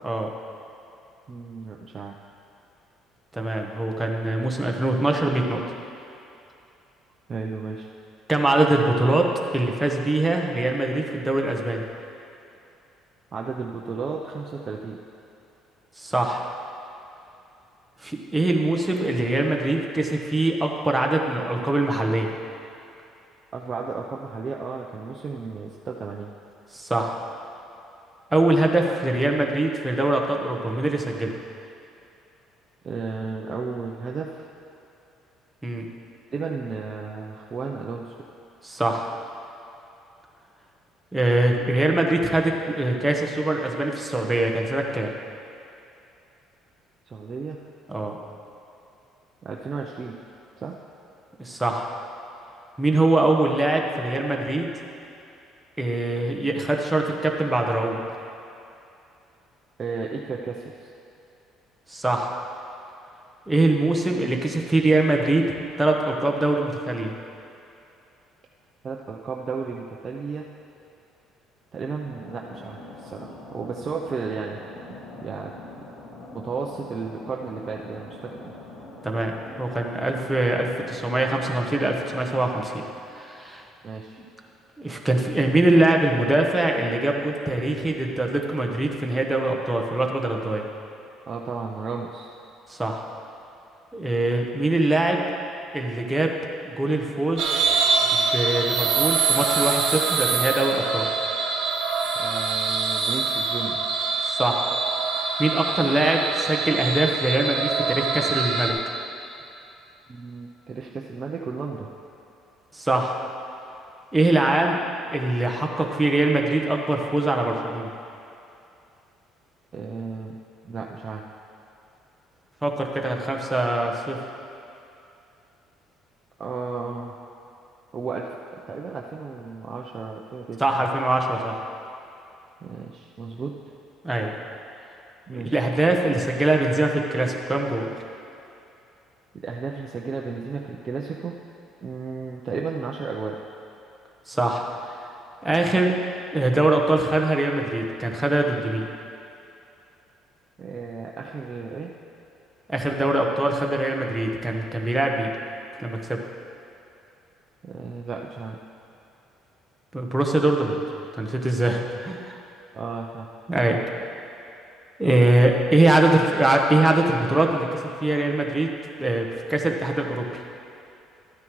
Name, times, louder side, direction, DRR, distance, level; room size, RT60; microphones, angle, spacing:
voice 1, 1.3-2.1 7.3-7.9 13.3-15.0 23.5-26.3 32.8-34.5 36.3-38.1 47.1-47.6 49.4-50.2 50.6-50.8 59.8-60.9 68.8-70.5 71.7-74.6 74.9-75.5 76.3-78.5 83.8-84.2 91.3-92.3 102.2-103.8 110.1-111.9 119.7-120.4 120.6-121.2 126.4-127.2 127.9-130.8 132.6-133.6 135.3-135.6 139.3-141.4 141.8-143.4 150.6-151.9 157.6-158.6 162.7-163.3, right 4 dB, 35° right, -1 dB, 0.6 m, -33 dB
voice 2, 3.3-5.6 8.3-11.8 16.0-16.4 18.0-22.3 26.7-27.2 28.3-31.3 35.6-35.9 38.6-39.1 41.1-45.1 47.9-48.2 51.4-51.9 52.8-54.7 55.8-58.0 61.9-62.4 63.5-65.4 65.8-67.1 79.0-82.8 83.2-83.6 84.8-90.7 92.7-93.0 93.9-95.2 95.7-96.3 96.6-97.4 98.1-101.1 104.2-104.7 105.4-108.8 112.7-113.2 114.1-117.9 122.6-124.2 130.6-131.6 134.0-134.3 135.3-137.8 144.3-144.6 145.4-146.0 146.3-148.9 152.7-155.3 155.8-156.2 159.9-160.8 161.2-162.4 163.5-163.8 165.0-168.7 169.0-170.3, right 2 dB, 10° right, 1 dB, 1.0 m, -23 dB
sound 1, 72.0-82.5, left 2 dB, 90° left, 2.0 m, -43 dB
sound 2, 97.4-108.7, right 4 dB, 65° right, 0.9 m, -24 dB
12.5 x 9.5 x 3.1 m, 2.7 s
cardioid pair, 120°, 0 cm